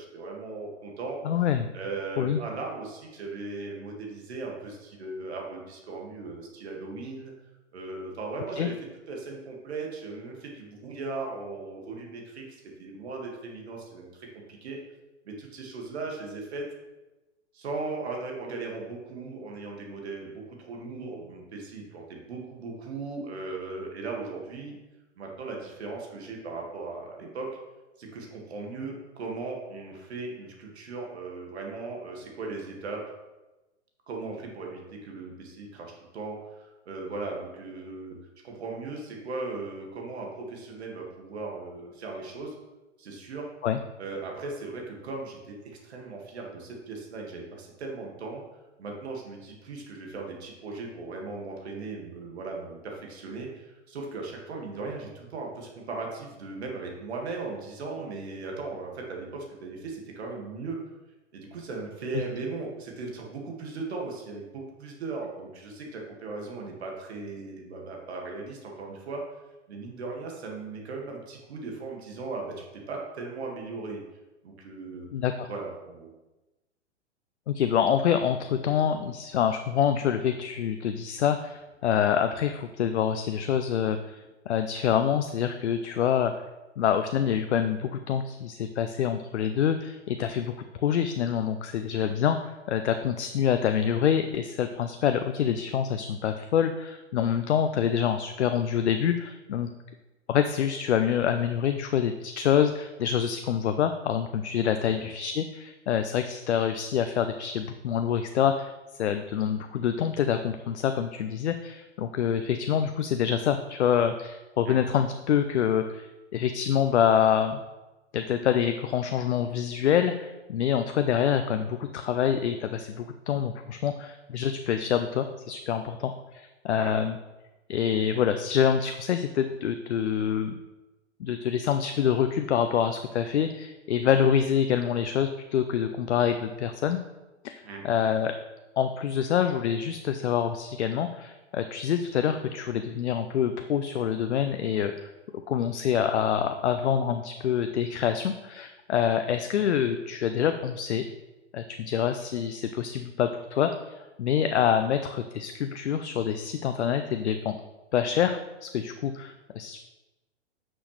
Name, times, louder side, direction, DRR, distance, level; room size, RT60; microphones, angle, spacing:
voice 1, 0.0-1.4 1.7-7.3 7.7-8.8 9.1-14.8 15.3-16.7 17.5-24.8 25.2-27.5 28.0-33.0 34.1-38.2 38.4-42.5 43.0-43.5 44.0-48.4 48.8-60.8 61.3-69.2 69.7-74.0 74.4-75.1 75.5-76.1 104.8-105.1 114.7-114.8 126.8-126.9 137.6-137.9, right 3 dB, 60° right, 0 dB, 2.0 m, -38 dB
voice 2, 1.2-1.7 2.2-2.4 8.6-8.7 43.6-43.8 62.1-62.2 75.1-75.5 77.5-84.2 84.5-86.3 86.8-99.7 100.3-108.7 109.0-117.6 118.1-127.2 127.7-130.6 131.2-137.0 137.4-138.4 138.8-151.0 151.5-157.6 157.9-159.8, left 8 dB, 65° left, 8 dB, 0.6 m, -26 dB
10.0 x 6.3 x 3.2 m, 1.1 s
figure-of-eight pair, 105°, 36 cm